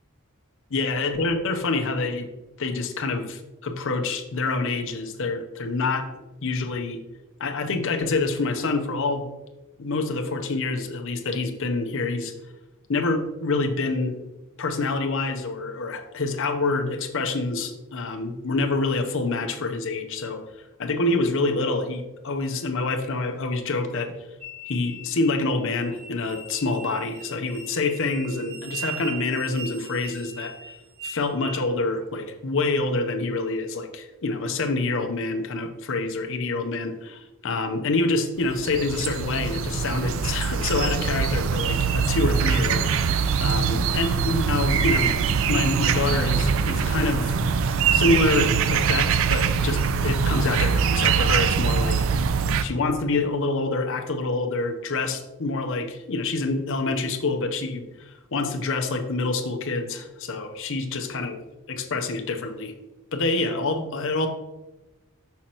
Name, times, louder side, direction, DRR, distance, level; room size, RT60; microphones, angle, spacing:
voice 1, 0.7-2.3 2.6-6.1 6.4-7.0 7.4-9.3 9.8-12.3 12.9-14.2 14.6-20.4 20.8-24.1 24.7-30.5 31.0-45.1 45.5-47.4 47.9-52.0 52.6-61.4 61.7-62.7 63.1-64.3, left 3 dB, 60° left, 5 dB, 0.7 m, -26 dB
sound 1, 24.4-31.6, right 3 dB, 85° right, 2.2 m, -39 dB
sound 2, 38.4-52.6, right 6 dB, 60° right, 0.4 m, -23 dB
6.3 x 5.8 x 2.9 m, 1.1 s
head